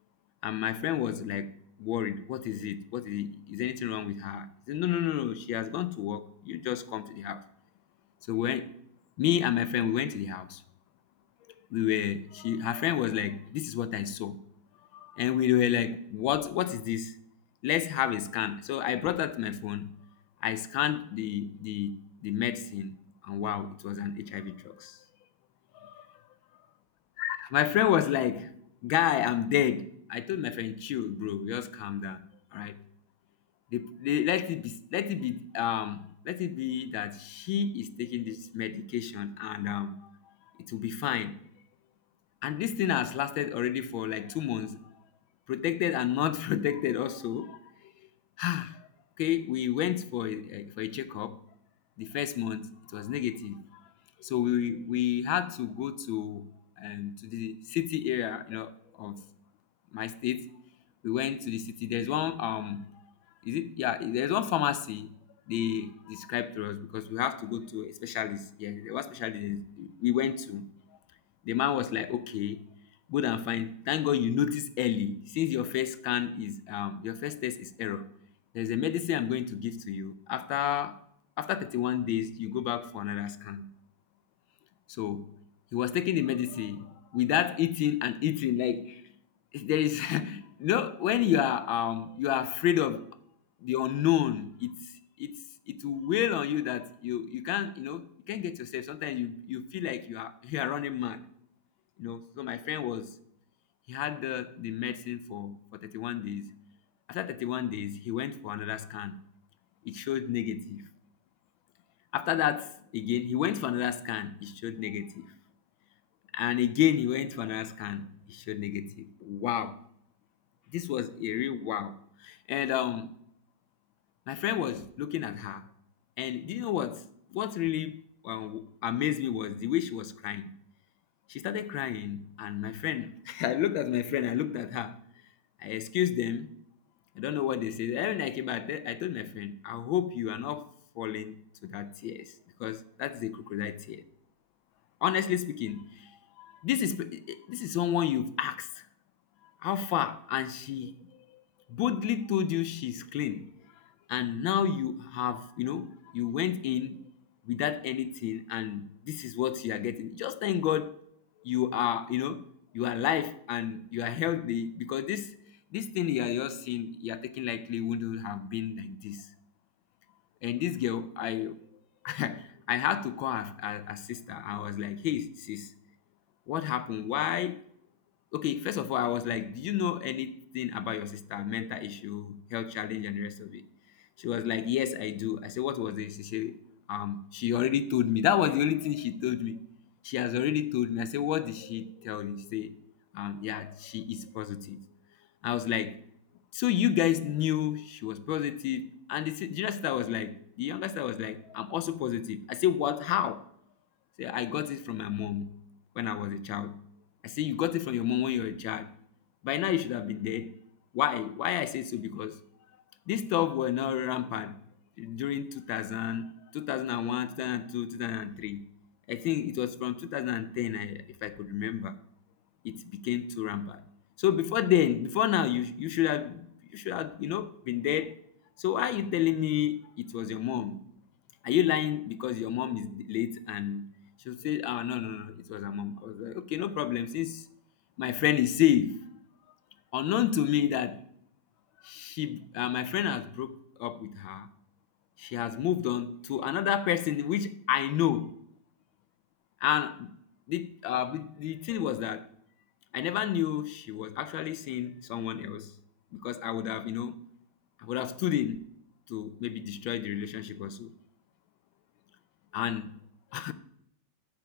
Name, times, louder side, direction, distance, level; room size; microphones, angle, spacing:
voice 1, 0.4-1.5 1.8-7.4 8.3-8.7 9.2-10.6 11.7-14.4 14.9-17.1 17.6-19.9 20.4-21.9 22.2-22.9 23.2-25.0 25.7-26.1 27.2-28.5 28.8-32.2 32.5-32.8 33.7-40.1 40.6-41.4 42.4-44.8 45.5-47.7 48.4-48.9 49.2-51.4 52.0-53.8 54.2-56.4 56.8-58.7 59.0-59.2 59.9-60.5 61.0-62.8 63.4-65.1 65.5-70.6 71.4-72.6 73.1-78.1 78.5-81.0 81.4-83.7 85.0-85.3 85.7-89.0 89.5-93.1 93.6-94.9 95.2-95.4 95.7-101.2 102.0-103.1 103.9-106.5 107.1-109.2 109.8-110.8 112.1-115.3 116.3-119.8 120.7-121.9 122.2-123.1 124.3-125.6 126.2-127.0 127.3-130.5 131.3-135.0 135.6-136.5 137.2-140.6 141.0-141.4 141.6-142.3 142.6-143.7 145.0-146.1 146.4-148.8 149.6-150.9 151.7-153.5 154.1-157.0 157.5-160.9 161.4-162.4 162.7-165.3 165.7-169.3 170.4-171.6 172.0-175.7 176.5-177.6 178.3-183.6 184.2-186.6 186.9-189.6 190.0-192.8 193.1-194.8 195.4-196.0 196.5-203.4 204.2-205.6 206.0-206.8 207.2-208.9 209.4-210.5 210.9-212.4 213.1-214.5 215.0-218.6 219.1-221.9 222.6-223.8 224.2-226.4 226.7-228.1 228.6-230.8 231.4-233.8 234.2-237.4 238.0-239.0 239.9-241.0 241.8-244.5 245.2-248.4 249.6-250.1 250.5-252.2 252.9-255.7 256.1-257.1 257.8-258.6 259.1-260.9 262.5-262.9 263.3-263.5, left 11 dB, 80° left, 1.4 m, -30 dB
8.4 x 6.1 x 5.0 m
omnidirectional pair, 2.1 m